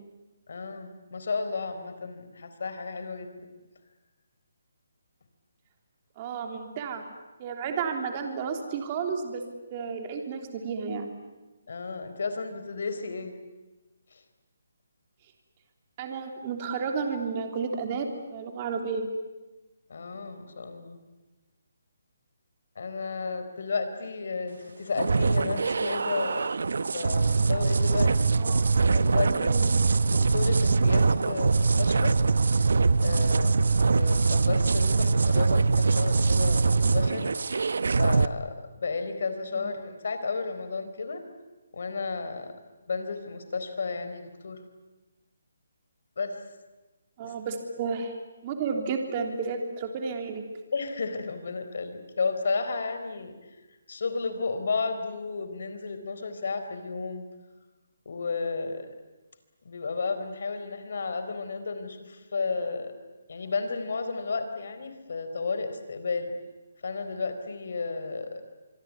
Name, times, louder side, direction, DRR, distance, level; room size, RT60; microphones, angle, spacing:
voice 1, 0.5-3.5 11.7-13.3 14.1-14.2 19.9-21.0 22.8-26.5 26.8-28.3 28.9-29.5 30.1-32.2 33.0-37.3 38.0-41.2 41.7-42.5 42.9-44.6 46.2-46.4 47.2-47.4 50.7-53.4 53.9-57.3 58.1-58.9 59.6-63.0 63.3-66.4 66.8-68.4, left 4 dB, 60° left, 9 dB, 4.3 m, -33 dB
voice 2, 6.2-7.0 7.4-9.4 9.7-11.1 16.0-19.1 28.4-28.7 29.3-29.7 39.5-39.6 47.2-48.2 48.4-50.4, right 5 dB, 25° right, 4 dB, 3.3 m, -32 dB
sound 1, 25.0-38.3, right 4 dB, 70° right, 1.0 m, -23 dB
25.5 x 23.5 x 9.7 m, 1.1 s
hypercardioid pair, 170°, 0 cm